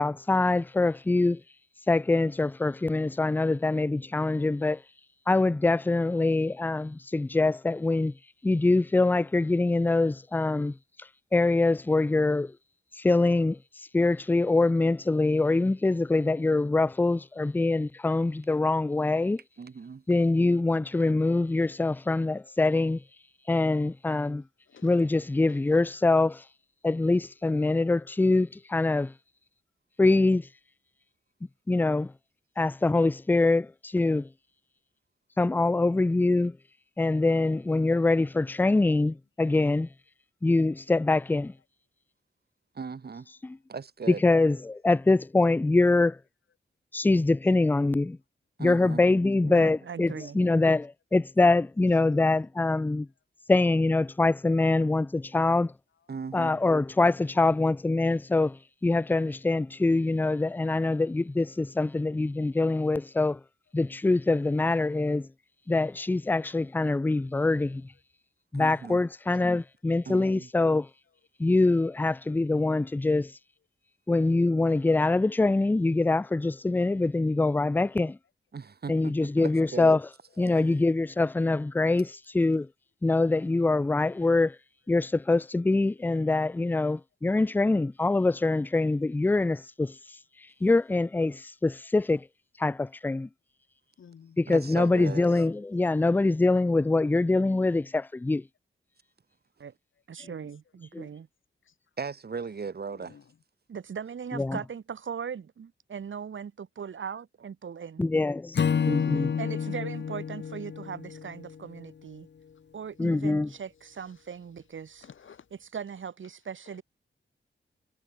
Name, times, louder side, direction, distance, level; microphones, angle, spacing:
voice 1, 0.0-1.4 1.9-4.8 5.3-8.1 8.4-10.7 11.3-12.5 13.0-13.6 13.9-19.4 20.1-23.0 23.5-24.4 24.8-26.4 26.8-29.1 30.0-30.4 31.7-32.1 32.6-34.3 35.4-36.5 37.0-39.9 40.4-41.5 44.1-46.2 46.9-48.2 48.6-53.1 53.5-55.7 56.3-58.6 58.8-63.4 63.7-65.3 65.7-67.8 68.5-70.9 71.4-73.3 74.1-78.2 78.9-80.0 80.4-82.7 83.0-84.5 84.9-89.9 90.6-92.2 92.6-93.3 94.4-98.4 100.9-101.1 104.3-104.6 108.0-108.6 108.9-109.3 113.0-113.5, left 2 dB, 10° left, 0.3 m, -24 dB
voice 2, 19.6-20.0 42.7-43.3 43.7-44.2 48.6-49.0 56.1-56.6 68.5-69.0 70.0-70.5 78.5-80.0 94.5-95.4 102.0-103.2, right 5 dB, 55° right, 2.5 m, -37 dB
voice 3, 24.7-25.0 25.5-25.6 52.1-52.4 79.6-80.0 94.0-94.4 100.2-100.6 102.9-103.2 109.0-109.5 114.0-114.2 115.0-115.5 116.6-116.8, left 7 dB, 80° left, 1.9 m, -52 dB
voice 4, 49.4-50.4 99.6-99.7 100.1-101.3 103.7-108.1 108.9-112.3 112.7-115.1 115.5-116.8, right 7 dB, 75° right, 2.3 m, -39 dB
Acoustic guitar / Strum, 108.5-111.9, left 7 dB, 65° left, 1.1 m, -29 dB
wide cardioid pair, 100°, 20 cm